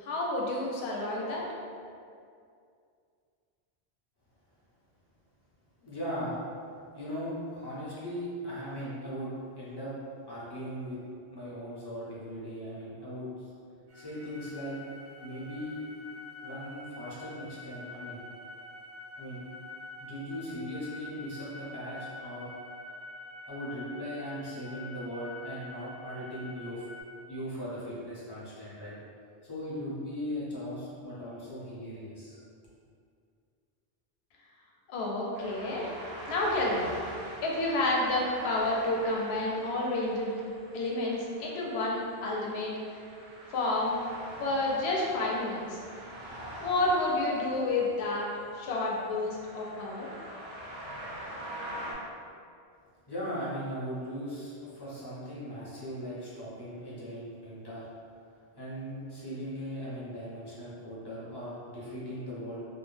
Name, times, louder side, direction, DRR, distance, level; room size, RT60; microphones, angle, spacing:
voice 1, 0.0-1.4 34.9-35.9 36.3-36.9 37.4-40.4 40.7-42.7 43.5-44.0 44.4-45.8 46.6-48.3 48.5-50.1, left 2 dB, 90° left, -3 dB, 0.8 m, -30 dB
voice 2, 5.8-6.4 6.9-9.9 10.3-11.0 11.3-13.5 13.9-14.8 15.2-15.8 16.4-18.2 19.2-19.4 20.0-22.5 23.5-26.9 27.3-29.0 29.4-32.4 53.1-57.9 58.6-62.6, equal, 30° left, -9 dB, 0.6 m, -38 dB
sound 1, 13.9-27.0, left 2 dB, 55° right, 0.6 m, -46 dB
sound 2, 35.3-51.9, right 1 dB, 80° right, 0.9 m, -44 dB
2.3 x 2.1 x 3.0 m, 2.3 s
omnidirectional pair, 1.0 m